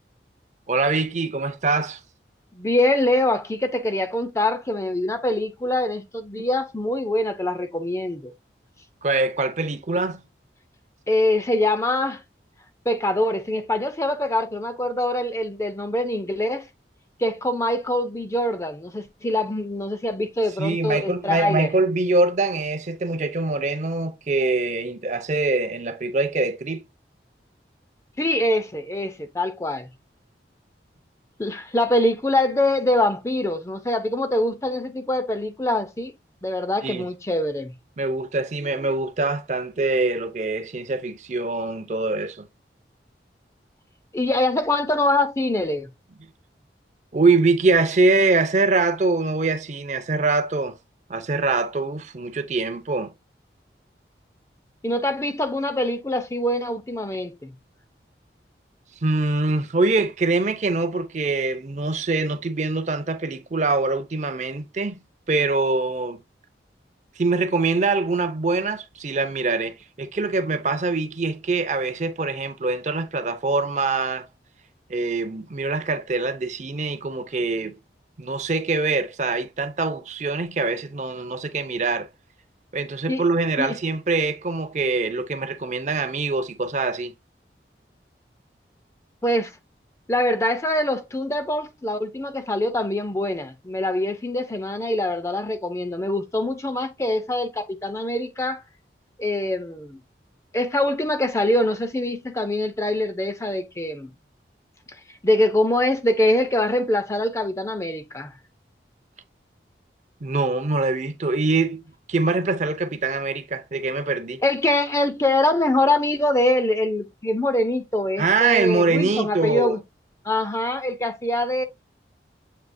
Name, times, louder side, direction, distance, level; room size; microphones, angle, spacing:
voice 1, 0.7-2.0 9.0-10.2 20.6-26.8 36.8-37.0 38.0-42.5 47.1-50.8 51.1-53.1 59.0-65.0 65.3-66.2 67.2-74.3 74.9-77.8 78.2-82.1 82.7-87.1 110.2-111.8 112.1-114.4 118.2-119.8, right 3 dB, 40° right, 0.5 m, -23 dB
voice 2, 2.5-8.3 11.1-12.2 12.9-16.7 17.2-21.7 28.2-29.9 31.4-36.1 36.4-37.7 44.1-45.9 54.8-57.5 83.1-83.2 83.6-83.8 89.2-89.5 90.1-98.6 99.2-100.0 100.5-104.1 105.2-108.3 114.4-119.8 120.2-121.6, left 1 dB, 15° left, 0.4 m, -24 dB
7.6 x 2.8 x 2.5 m
head